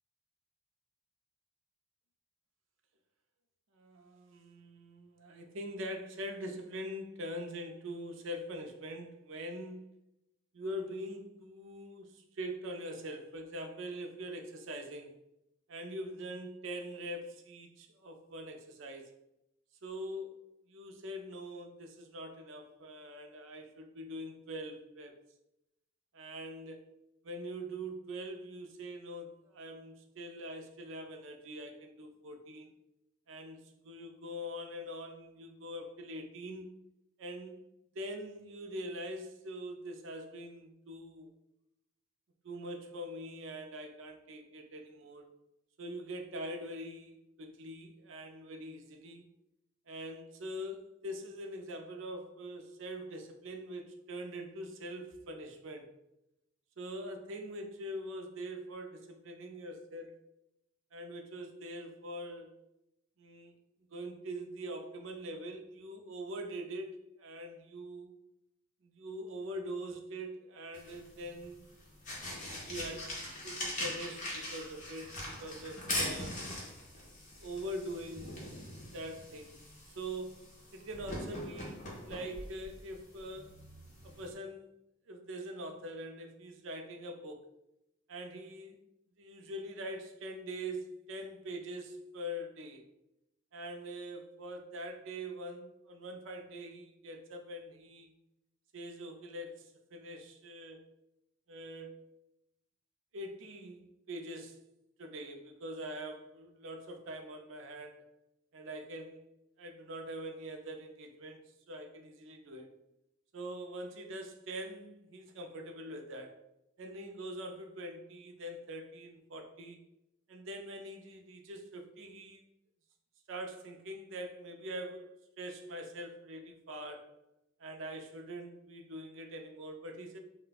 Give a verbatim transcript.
Um, I think that self discipline turns into self punishment when you are being too strict on yourself. For example, if you're exercising and you've done ten reps each of one exercise, so you said, no, this is not enough, uh, and I should be doing twelve reps. And when you do twelve, you say, no, i'm still i still have energy, I can do fourteen. And so you go on and on, you go up till eighteen, and then you realize, so this has been too too much for me and I can't take it anymore. So you get tired very quickly and very easily. And so this is an example of uh, self discipline which turned into self punishment. So a thing which uh, was there for disciplining yourself and which was there for mm, going to the optimal level, you overdid it and you you overdosed it, and then you had to be punished because of it, because of uh, overdoing that thing. So it can also be like uh, if uh, a person, if there's an author and if he's writing a book and he usually writes ten days, ten pages per day. And uh, for that day, one on one fine day, he gets up and he says, "Okay, let's finish uh, uh, eighty pages today because I have lots of time on my hand and I can I do not have any other engagements, so I can easily do it." So once he does ten, he's comfortable with that. Then he goes on to twenty, then thirteen, forty, and then when he re- reaches fifty, he s- starts thinking that maybe I've stretched myself really far and I shouldn't be doing it anymore. But he said,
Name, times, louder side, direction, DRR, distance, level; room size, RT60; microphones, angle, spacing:
voice 1, 3.7-9.9 10.5-15.1 15.7-19.1 19.8-20.4 20.7-25.1 26.1-26.8 27.2-32.7 33.3-36.7 37.2-37.6 37.9-41.3 42.4-45.2 45.8-49.2 49.9-55.9 56.8-60.2 60.9-62.5 63.2-63.5 63.9-68.1 68.8-71.6 72.3-76.4 77.4-78.4 78.9-79.6 80.0-80.4 80.7-83.6 84.0-84.7 85.1-87.4 88.1-88.8 89.2-92.8 93.5-98.1 98.7-100.8 101.5-101.9 103.1-104.6 105.0-108.1 108.5-109.2 109.6-112.7 113.3-116.4 116.8-119.8 120.3-122.4 123.3-127.1 127.6-130.2, equal, 70° right, 3 dB, 0.5 m, -43 dB
sound 1, 70.7-84.3, left 1 dB, 40° left, 0.8 m, -42 dB
2.4 x 2.2 x 3.9 m, 0.84 s
head